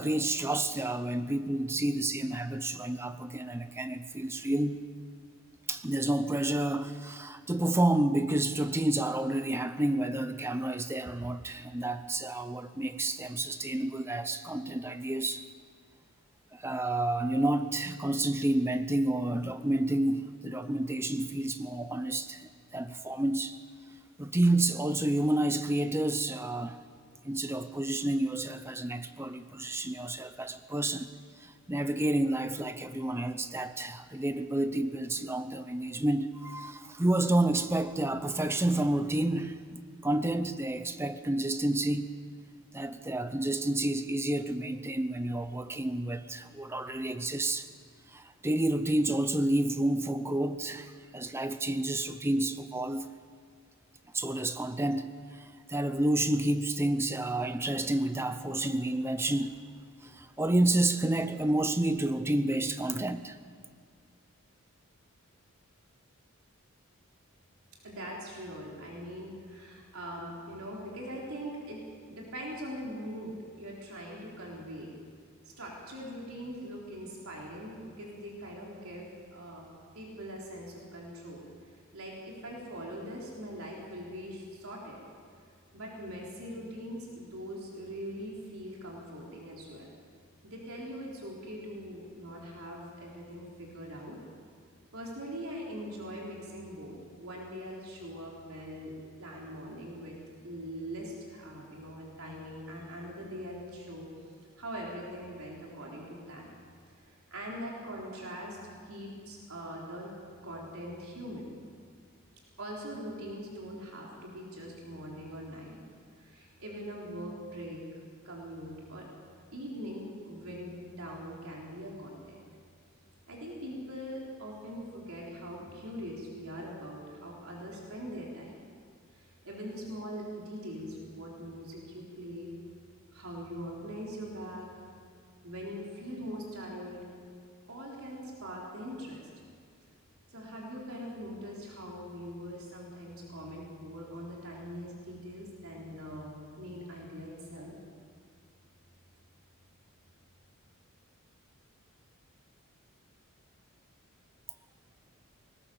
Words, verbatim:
creates trust uh, when people see the same habit showing up again and again. It feels real. There's no pressure to perform because routines are already happening whether the camera is there or not, and that's uh, what makes them sustainable as content ideas. Uh, you're not constantly inventing or documenting. The documentation feels more honest than performance. Routines also humanize creators. Uh, instead of positioning yourself as an expert, you position yourself as a person navigating life like everyone else. That relatability builds long term engagement. Viewers don't expect uh, perfection from routine content, they expect consistency. That uh, consistency is easier to maintain when you're working with what already exists. Daily routines also leave room for growth. As life changes, routines evolve, so does content. That evolution keeps things uh, interesting without forcing reinvention. Audiences connect emotionally to routine based content. That's real. I mean, um, you know, because I think it depends on the mood you're trying to convey. Structured routines look inspiring because they kind of give uh, people a sense of control. Like, if I follow this, my life will be sh- sorted. But messy routines, those really feel comforting as well. They tell you it's okay to not have everything figured out. Personally, I enjoy mixing both. One day I'll show up well planned morning with list, uh, you know, with timing, and another day I'll show how everything went according to plan. And that contrast keeps uh, the content human. Also, routines don't have to be just morning or night. Even a work break, commute, or evening wind down can be a content. I think people often forget how curious we are about how others spend their time. Even the small details, what music you play, how you organize your bag, when you feel most tired, all can spark the interest. So, have you kind of noticed how viewers sometimes comment more on the tiniest details than the main idea itself?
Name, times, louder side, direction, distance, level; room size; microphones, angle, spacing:
voice 1, 0.0-4.8 5.7-15.5 16.5-23.6 24.2-26.8 27.2-31.1 31.4-42.1 42.7-47.7 48.1-53.1 54.1-59.6 60.0-63.4, right 1 dB, 10° right, 0.7 m, -30 dB
voice 2, 67.8-71.8 72.1-74.9 75.4-79.7 79.9-85.0 85.7-89.9 90.4-94.2 94.9-98.9 99.2-100.2 100.4-104.1 104.6-106.5 107.3-108.6 108.8-110.1 110.4-111.6 112.6-115.8 116.2-117.8 118.2-119.1 119.5-122.4 123.3-128.5 129.1-132.5 133.1-134.7 135.4-137.1 137.7-139.3 140.3-147.9, equal, 80° right, 3.9 m, -42 dB
21.0 x 19.0 x 7.1 m
head